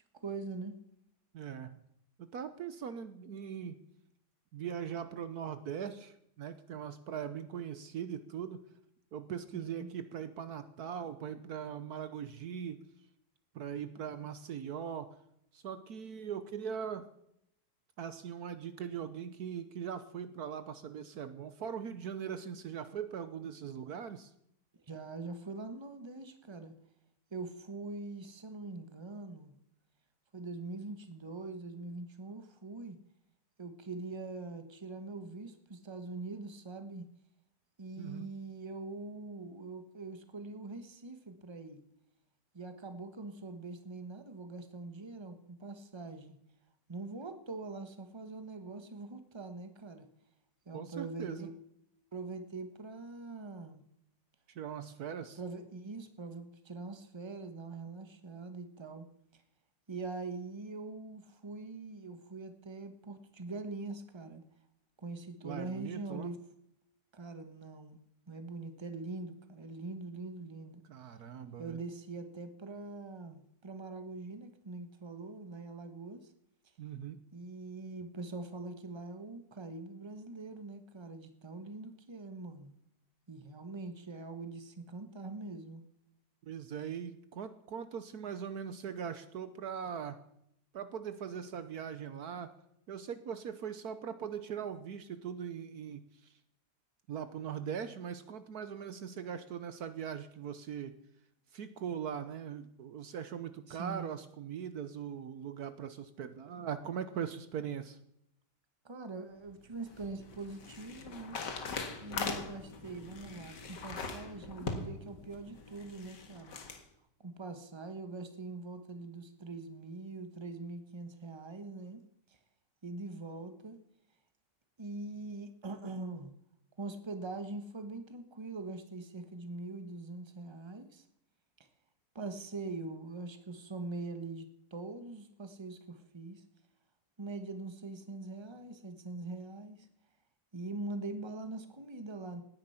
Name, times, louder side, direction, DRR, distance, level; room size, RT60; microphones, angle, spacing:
voice 1, 0.1-0.8 9.5-9.9 24.9-26.7 27.3-29.5 30.3-33.0 33.6-37.0 37.8-41.8 42.5-46.4 46.9-50.1 50.6-51.5 52.1-53.8 55.3-59.1 59.9-64.4 65.0-66.4 67.1-68.0 68.3-70.8 71.6-76.3 77.3-82.7 83.3-85.8 103.7-104.2 108.8-111.4 112.0-116.6 117.2-122.0 122.3-122.4 122.8-123.8 124.8-126.3 126.8-131.1 132.1-136.4 137.2-139.9 140.5-142.4, right 3 dB, 15° right, 8 dB, 1.2 m, -43 dB
voice 2, 1.3-1.8 2.2-3.8 4.5-8.6 9.1-12.8 13.5-15.1 15.5-17.1 18.0-24.3 38.0-38.3 50.7-51.5 54.5-55.4 65.4-66.3 70.9-71.8 76.8-77.2 86.5-90.2 90.7-92.5 92.9-96.0 97.1-100.9 101.5-108.0, right 8 dB, 65° right, 11 dB, 1.4 m, -40 dB
sound 1, 109.5-116.8, left 4 dB, 85° left, 2.4 m, -42 dB
17.5 x 9.9 x 5.8 m, 0.75 s
omnidirectional pair, 1.8 m